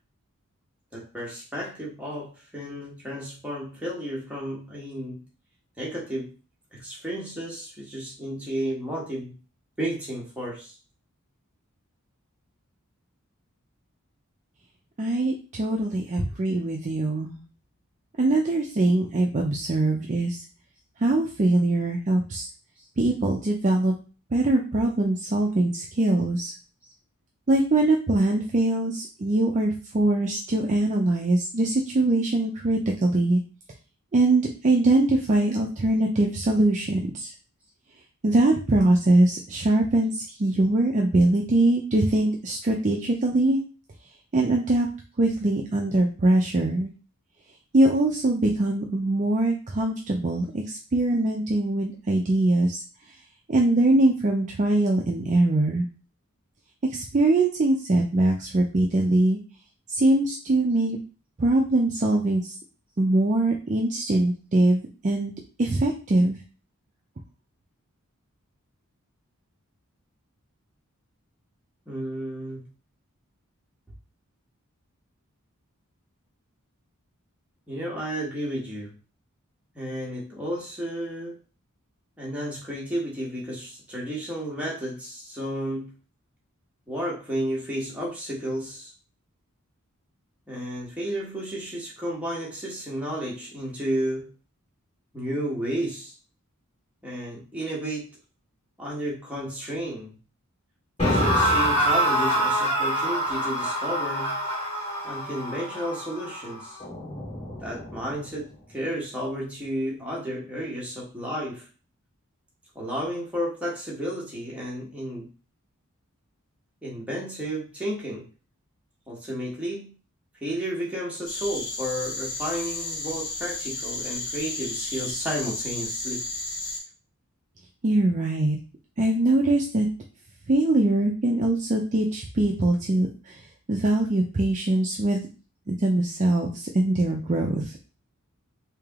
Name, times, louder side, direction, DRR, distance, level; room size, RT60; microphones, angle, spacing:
voice 1, 0.9-5.2 5.8-6.3 6.7-9.3 9.8-10.8 16.2-16.4 22.8-22.9 71.9-72.6 77.7-78.9 79.7-81.4 82.2-85.9 86.9-88.9 90.5-94.3 95.1-96.1 97.0-98.1 98.8-100.1 101.0-104.4 105.0-106.8 107.6-111.7 112.7-115.3 116.8-118.3 119.1-119.9 120.4-126.2, equal, 5° right, -4 dB, 1.2 m, -32 dB
voice 2, 15.0-17.4 18.2-20.4 21.0-22.5 23.0-23.9 24.3-26.5 27.5-33.4 34.1-37.3 38.2-43.6 44.3-44.9 45.2-46.9 47.7-52.8 53.5-55.9 56.9-59.4 59.9-61.0 61.4-62.5 63.0-65.3 65.6-66.4 127.8-128.6 129.0-129.9 130.5-133.4 133.7-135.3 135.7-137.6, right 2 dB, 35° right, 0 dB, 0.4 m, -22 dB
sound 1, 101.0-108.1, equal, 30° left, 1.6 m, -26 dB
sound 2, 121.3-126.8, left 2 dB, 60° left, 1.6 m, -33 dB
3.3 x 2.8 x 3.5 m, 0.34 s
head